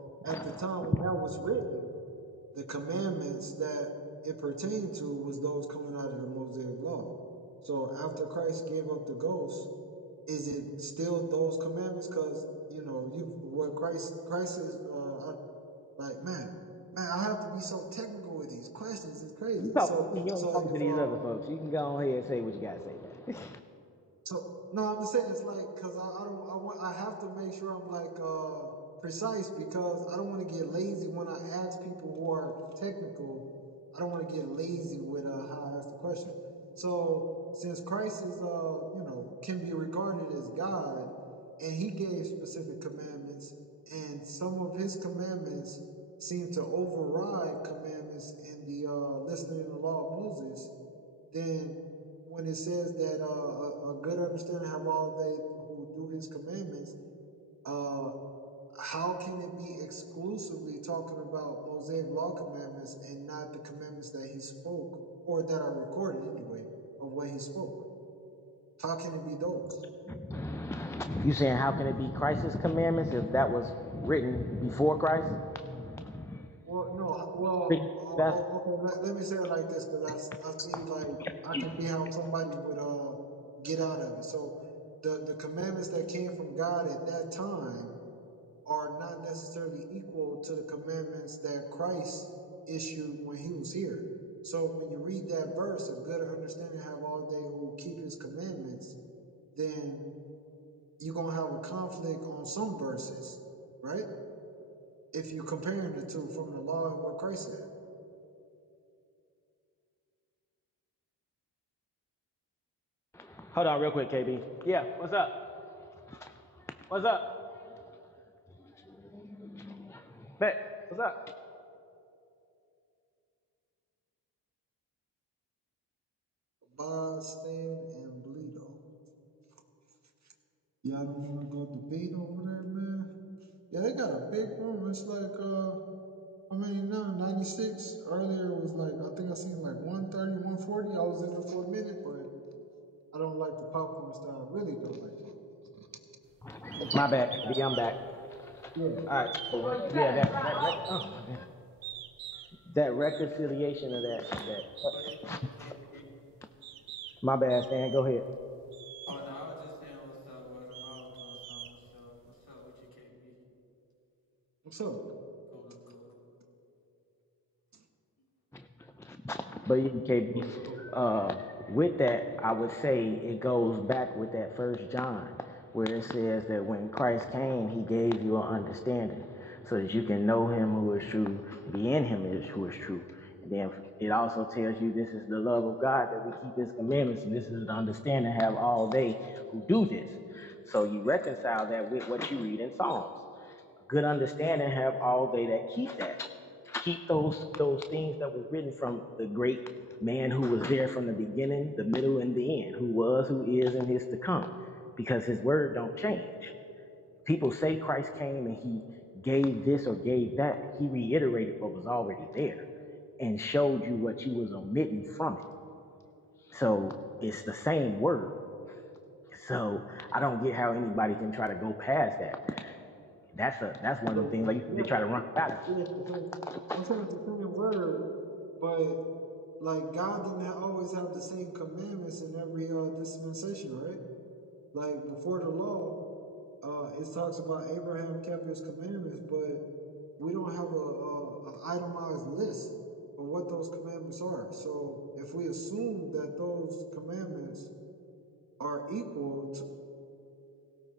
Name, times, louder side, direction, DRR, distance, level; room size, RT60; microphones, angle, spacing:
voice 1, 0.2-1.9 2.5-3.9 4.2-7.1 7.6-9.6 10.3-12.4 12.7-15.3 16.0-16.5 16.9-20.0 20.4-21.3 24.2-24.4 24.7-28.7 29.0-33.4 33.9-36.3 36.8-37.2 37.5-41.1 41.6-43.5 43.9-45.8 46.2-50.7 51.3-51.7 52.3-56.9 57.6-58.1 58.7-64.9 65.3-66.7 67.0-67.7 68.8-69.6 76.7-81.2 81.4-83.2 83.6-84.5 85.0-87.9 88.7-92.2 92.7-94.0 94.4-98.9 99.6-100.0 101.0-103.4 103.8-104.0 105.1-107.7 126.8-128.8 130.8-133.1 133.7-135.8 136.5-142.3 143.1-145.4 146.8-147.0 148.7-149.0 164.6-165.0 170.3-170.8 224.1-224.3 224.7-224.9 225.7-226.3 226.7-228.0 228.6-229.0 229.6-234.0 234.7-235.9 236.6-239.6 240.2-242.7 243.2-247.7 248.6-249.6, right 3 dB, 40° right, 6 dB, 1.3 m, -35 dB
voice 2, 19.6-23.6 70.1-76.5 77.7-77.9 78.2-78.3 80.7-80.8 81.2-81.7 113.1-115.3 116.1-116.3 116.9-117.2 118.9-120.6 120.9-121.3 146.4-151.5 152.7-154.9 155.3-155.7 157.2-158.3 168.5-168.6 169.0-193.1 193.4-193.6 193.9-196.3 196.6-199.6 200.0-204.5 205.0-206.5 207.3-208.8 209.2-212.6 213.2-215.4 216.5-216.9 217.2-218.3 219.3-222.8 223.3-225.7 226.5-226.8, left 1 dB, 5° left, 8 dB, 0.5 m, -31 dB
sound 1, 146.7-147.1 147.3-147.9 148.2-148.8 149.2-151.3 151.8-152.5 153.0-153.3 153.8-155.2 156.0-156.1 156.6-157.1 157.5-158.2 158.7-159.2 159.8-159.9 160.4-162.3, right 13 dB, 85° right, 0.7 m, -43 dB
voice 3, 155.5-156.0 159.1-163.3 165.5-166.2, left 1 dB, 50° left, -3 dB, 3.6 m, -47 dB
16.5 x 12.5 x 4.4 m, 2.8 s
supercardioid pair, 55°, 44 cm